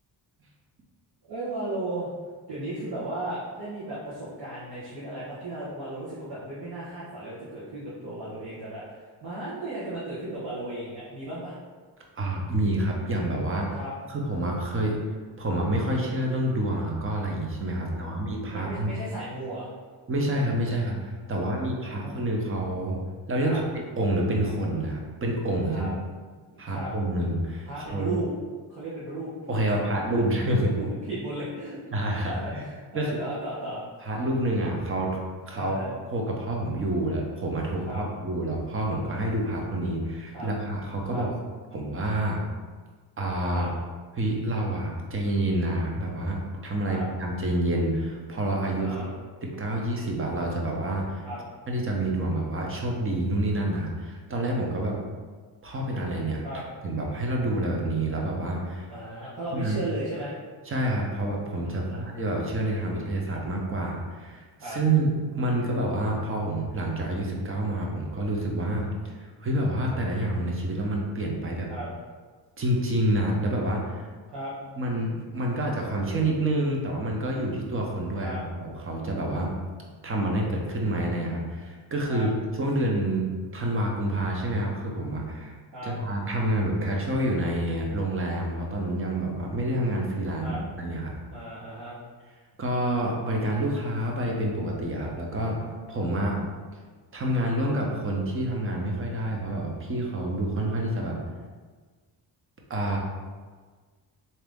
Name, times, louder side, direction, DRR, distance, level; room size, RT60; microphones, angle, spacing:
voice 1, 1.2-2.1 2.5-11.6 13.7-13.9 17.7-18.1 18.5-19.7 21.3-22.2 23.4-23.6 25.7-25.9 26.5-26.9 27.7-28.3 28.7-29.3 30.5-31.8 32.3-32.5 32.9-33.8 35.5-35.9 37.8-38.0 40.3-40.5 41.1-41.2 43.5-43.7 46.9-47.0 48.8-49.1 51.2-51.4 56.4-56.6 58.9-60.3 61.6-62.0 64.6-64.8 71.7-71.9 74.3-74.5 78.2-78.4 82.1-82.3 85.7-85.9 90.4-90.6 91.3-92.0, right 1 dB, 65° right, -9 dB, 1.2 m, -35 dB
voice 2, 12.2-13.8 14.1-15.0 15.4-18.9 20.1-23.0 23.3-25.9 26.6-28.2 29.5-30.7 31.9-32.7 32.9-33.2 34.0-35.2 35.5-35.8 36.1-41.3 41.7-42.4 43.2-43.7 44.1-49.0 49.4-51.2 51.7-55.0 55.6-56.4 56.8-58.9 59.5-59.8 60.6-71.7 72.6-74.1 74.8-79.5 80.0-83.3 83.5-85.6 85.8-91.1 92.6-96.4 97.1-101.2 102.7-103.0, right 1 dB, 30° right, -1 dB, 0.8 m, -28 dB
3.8 x 2.9 x 3.5 m, 1.5 s
cardioid pair, 110°, 43 cm